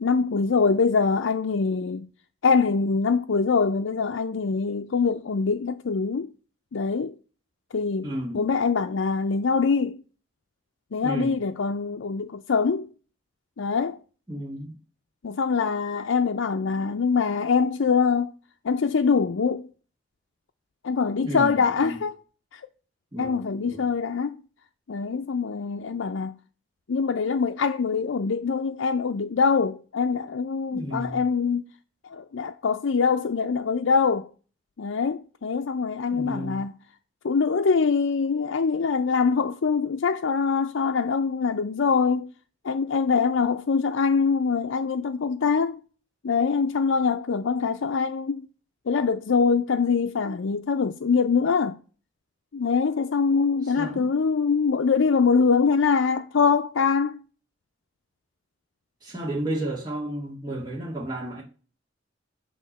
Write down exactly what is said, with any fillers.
Năm cuối rồi, bây giờ anh thì em thì năm cuối rồi, và bây giờ anh thì công việc ổn định các thứ. Đấy, thì Ừ. bố mẹ anh bảo là lấy nhau đi, lấy nhau đi Ừ. để còn ổn định cuộc sống. Đấy, Ừ. thế xong là em mới bảo là nhưng mà em chưa em chưa chơi đủ, em còn phải đi Ừ. chơi đã. Em còn Rồi. phải đi chơi đã. Đấy, xong rồi em bảo là nhưng mà đấy là mới anh mới ổn định thôi, nhưng em đã ổn định đâu, em đã Ừ. à, em đã có gì đâu, sự nghiệp em đã có gì đâu. Đấy, thế xong rồi anh Ừ. ấy bảo là phụ nữ thì anh nghĩ là làm hậu phương vững chắc cho cho đàn ông là đúng rồi. Anh em về em làm hậu phương cho anh, rồi anh yên tâm công tác. Đấy, em chăm lo nhà cửa con cái cho anh, thế là được rồi, cần gì phải theo đuổi sự nghiệp nữa. Đấy, thế xong thế là cứ Sao mỗi đứa đi vào một hướng, thế là thôi tan. sao đến bây giờ sau mười mấy năm gặp lại mà anh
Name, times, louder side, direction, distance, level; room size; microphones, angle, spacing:
voice 1, 0.0-2.1 2.4-6.3 6.7-7.1 7.7-10.0 10.9-12.9 13.6-14.0 15.2-18.3 18.6-19.7 20.8-22.2 22.5-22.6 23.2-24.4 24.9-26.3 26.9-31.6 32.1-34.3 34.8-36.7 37.2-42.3 42.6-45.8 46.2-48.5 48.9-51.8 52.5-57.2, left 5 dB, 85° left, 0.5 m, -24 dB
voice 2, 8.0-8.4 11.0-11.4 14.3-14.7 21.2-22.0 23.1-23.8 30.7-31.3 36.1-36.6 53.8-54.0 59.0-61.4, right 1 dB, 20° right, 2.6 m, -32 dB
8.5 x 3.7 x 6.8 m
head